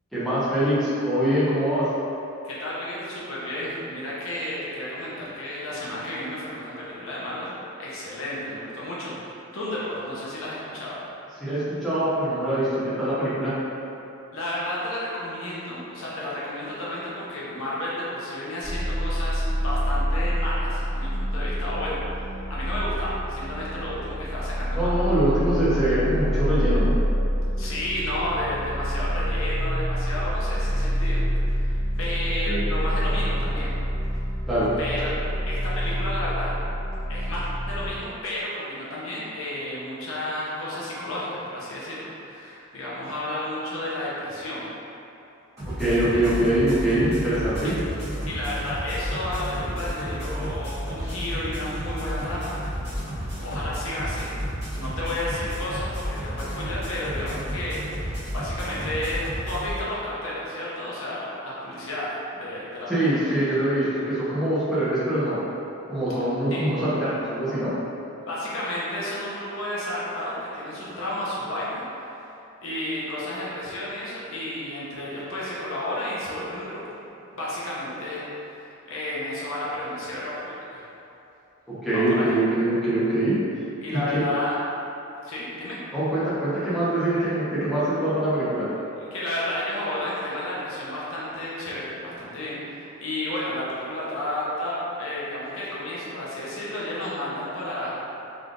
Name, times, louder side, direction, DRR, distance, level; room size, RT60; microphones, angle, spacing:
voice 1, 0.1-1.8 11.4-13.5 24.7-27.0 32.4-32.6 34.5-34.7 45.8-47.7 62.9-65.4 65.9-67.7 81.8-83.4 83.9-84.2 85.9-88.7, right 1 dB, ahead, -13 dB, 0.9 m, -23 dB
voice 2, 2.4-7.5 7.8-11.0 14.3-24.9 27.6-33.7 34.8-35.1 35.5-36.5 37.1-44.7 45.9-46.3 47.6-47.7 48.3-52.6 53.4-54.3 54.7-63.1 66.2-66.6 68.2-72.4 72.6-77.0 77.3-78.3 78.5-80.8 81.9-82.4 83.8-84.5 85.2-85.8 89.1-97.9, left 1 dB, 75° left, -7 dB, 0.8 m, -32 dB
sound 1, 18.6-37.9, equal, 50° left, 1.3 m, -27 dB
sound 2, 45.6-59.7, equal, 15° right, 1.4 m, -32 dB
3.8 x 3.4 x 2.5 m, 2.8 s
head